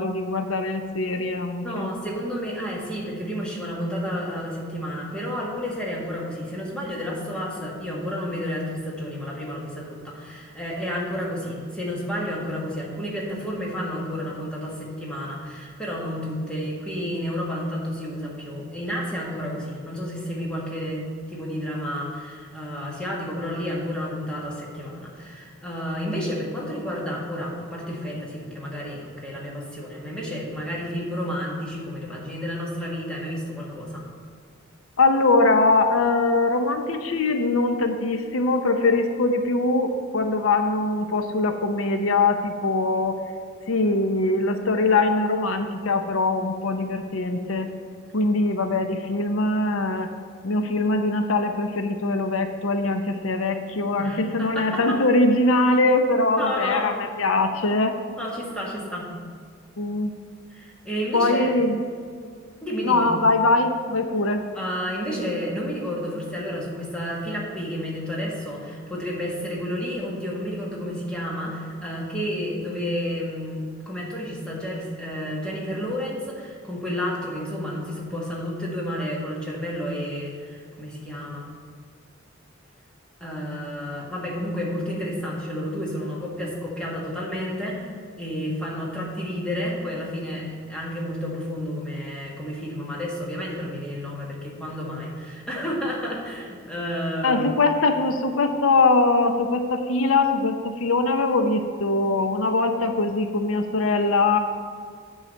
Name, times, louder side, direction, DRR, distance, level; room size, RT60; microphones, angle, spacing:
voice 1, 0.0-1.9 35.0-43.2 43.7-47.7 48.1-50.1 50.4-58.0 59.8-60.1 61.1-61.8 62.8-64.4 97.2-104.4, left 2 dB, 85° left, 6 dB, 0.7 m, -22 dB
voice 2, 1.6-34.0 54.0-54.8 56.4-56.9 58.2-59.1 60.5-61.5 62.6-63.1 64.5-81.5 83.2-97.6, equal, 5° left, -5 dB, 1.7 m, -31 dB
9.8 x 4.8 x 6.8 m, 2.1 s
head